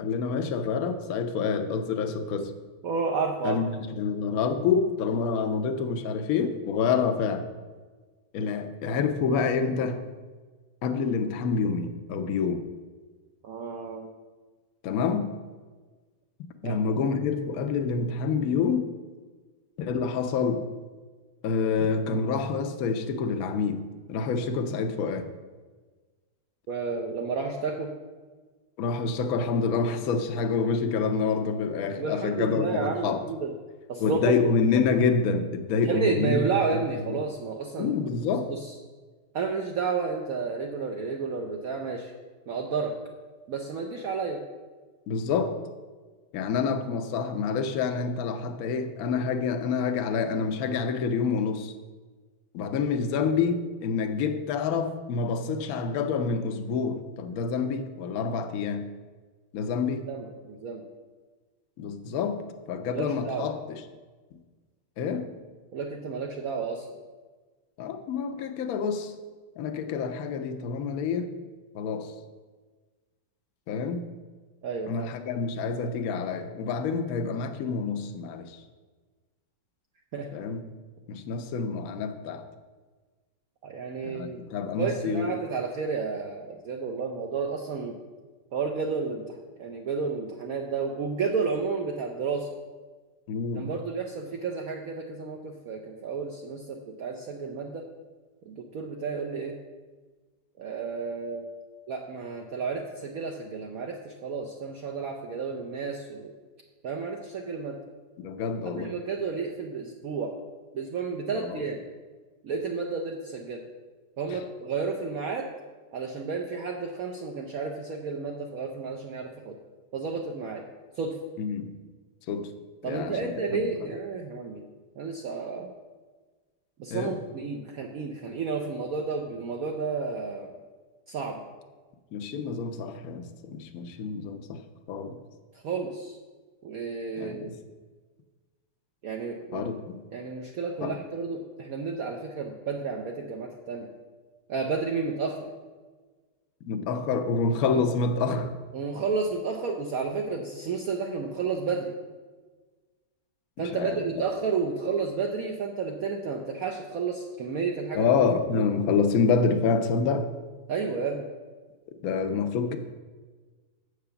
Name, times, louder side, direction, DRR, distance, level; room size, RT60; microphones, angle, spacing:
voice 1, 0.0-2.5 3.4-7.5 8.3-10.0 10.8-12.7 14.8-15.3 16.6-18.9 19.8-20.6 21.4-23.8 24.1-25.3 28.8-33.2 34.0-37.2 37.8-38.5 45.1-45.6 46.3-51.7 52.5-58.9 59.5-60.1 61.8-63.8 65.0-65.3 67.8-69.1 69.6-71.3 71.7-72.1 73.7-74.1 74.9-78.5 80.3-80.6 81.1-82.4 84.0-85.3 93.3-93.7 108.2-108.9 111.3-111.6 121.4-121.7 122.3-122.5 122.8-123.6 126.9-127.2 132.1-134.6 134.9-135.2 137.2-137.6 139.5-139.9 140.8-141.0 146.7-148.5 153.7-154.2 157.9-160.3 162.0-162.8, left 5 dB, 65° left, 7 dB, 1.0 m, -27 dB
voice 2, 2.8-3.6 13.4-14.1 16.6-16.8 26.7-27.9 32.0-33.5 33.9-34.2 35.8-38.0 38.5-38.7 39.3-42.1 42.5-42.9 43.5-44.4 60.1-60.8 62.9-63.5 65.7-66.9 74.6-75.1 80.1-80.3 83.6-84.4 84.8-88.0 88.5-92.5 93.5-97.8 98.5-99.6 100.6-101.5 101.9-106.3 106.8-107.8 108.7-110.4 110.7-111.8 112.4-113.6 114.2-115.5 115.9-119.5 119.9-120.6 121.0-121.2 122.8-124.6 125.0-125.7 126.8-130.5 131.1-131.4 135.5-136.1 136.6-137.5 139.0-139.8 140.1-143.9 144.5-145.4 148.7-151.9 153.6-158.1 158.5-158.6 160.7-161.2, right 5 dB, 65° right, 2 dB, 0.9 m, -31 dB
7.6 x 4.9 x 6.8 m, 1.4 s
omnidirectional pair, 2.0 m